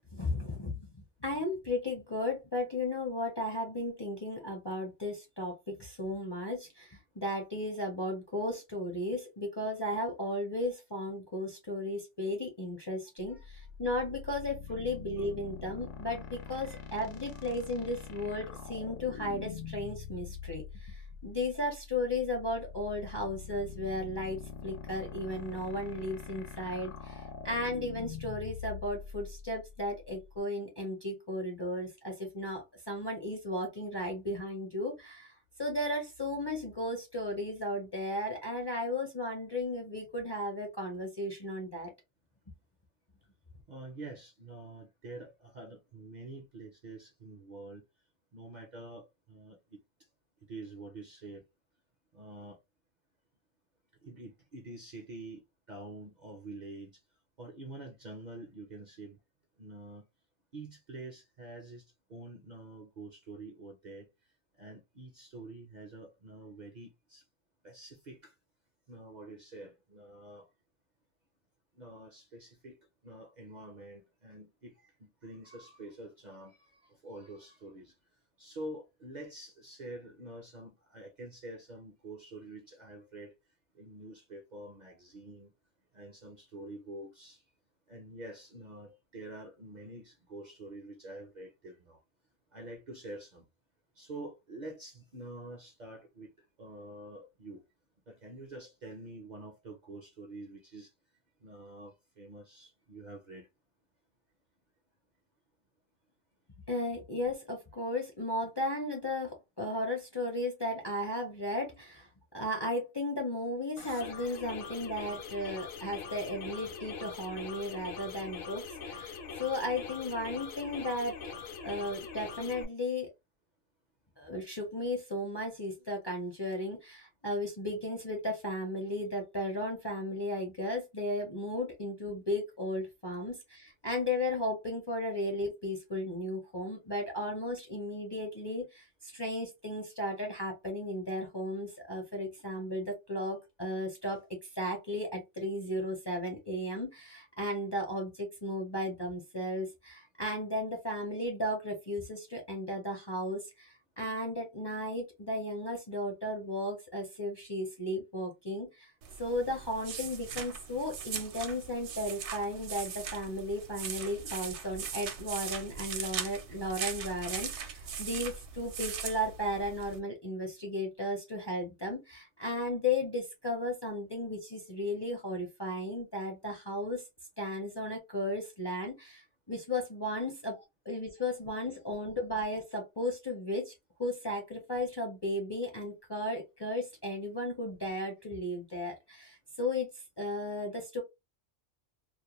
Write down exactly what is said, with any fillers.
I am pretty good, but you know what? I have been thinking about this topic so much, that is about ghost stories, because I have always found ghost stories very interesting. Not because I fully believe in them, but because every place in this world seems to hide a strange mystery. These are stories about old houses where lights flicker even no one lives inside, and even stories about footsteps that echo in empty corridors as if now someone is walking right behind you. So there are so much ghost stories out there, and I was wondering if we could have a conversation on that. Uh, yes, no, there are many places in world, no matter uh, it it is what you say, uh, it, it, it is city, town or village or even a jungle. You can say, uh, each place has its own uh, ghost story over there, and each story has a uh, very specific, uh, what do you say, uh, uh, specific uh, environment, and it brings a special charm of all those stories. So let's share uh, some. I can share some ghost stories which I've read in newspaper, magazine, and some storybooks. And yes, uh, there are many ghost stories which I have read till now. I like to share some. So let's uh, start with uh, you. Uh, can you just tell me one of the ghost stories which is uh, famous you have read? Uh, yes, of course. More than the uh, horror stories that I have read, uh, I think the movies has been something that uh, has the ability to haunt me rather than books. So I think one thing that uh, definitely uh, shook me so much is The Conjuring, uh, which begins with the family, the Perron family, I guess. They moved into big old farms, and they were hoping for a really peaceful new home. But almost immediately, strange things started happening in their homes. Uh, for example, the clock uh, stopped exactly at three oh seven a m, and the objects moved by themselves. And then the family dog refuses to enter the house, and at night the youngest daughter walks as if she is sleepwalking. So the haunting becomes so intense and terrifying that the family finally calls on Ed Warren and Lauren, Lauren Warren. These two people are paranormal investigators to help them, and they discover something which is really horrifying, that the house stands on a cursed land which was once a which was once owned by a supposed witch who sacrificed her baby and cur- cursed anyone who dared to live there. So it's uh, the sto-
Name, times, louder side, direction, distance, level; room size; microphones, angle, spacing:
voice 1, 0.1-35.3 35.6-41.9 106.7-112.1 112.3-121.2 121.6-123.1 124.2-144.2 144.6-158.9 159.2-177.0 177.4-180.6 180.9-183.7 184.0-189.9 190.2-191.0, left 1 dB, 30° left, 0.5 m, -35 dB
sound 1, 13.2-30.4, left 8 dB, 90° left, 1.0 m, -44 dB
voice 2, 14.9-15.3 16.5-17.7 43.7-47.8 48.3-49.8 50.5-51.4 52.1-52.6 54.0-55.4 55.7-57.0 57.4-59.2 59.6-60.0 60.5-64.1 64.6-67.2 67.6-68.3 68.9-70.5 71.7-72.8 73.0-77.9 78.4-83.3 83.7-85.5 85.9-87.4 87.9-92.0 92.5-93.4 94.0-97.6 98.1-100.9 101.4-103.5 108.3-108.4 180.5-180.6 181.2-181.6, right 2 dB, 50° right, 0.6 m, -47 dB
sound 2, 113.8-122.6, left 5 dB, 65° left, 0.8 m, -43 dB
Paging through a book, 159.0-170.0, right 7 dB, 75° right, 0.8 m, -40 dB
2.4 x 2.1 x 2.9 m
omnidirectional pair, 1.2 m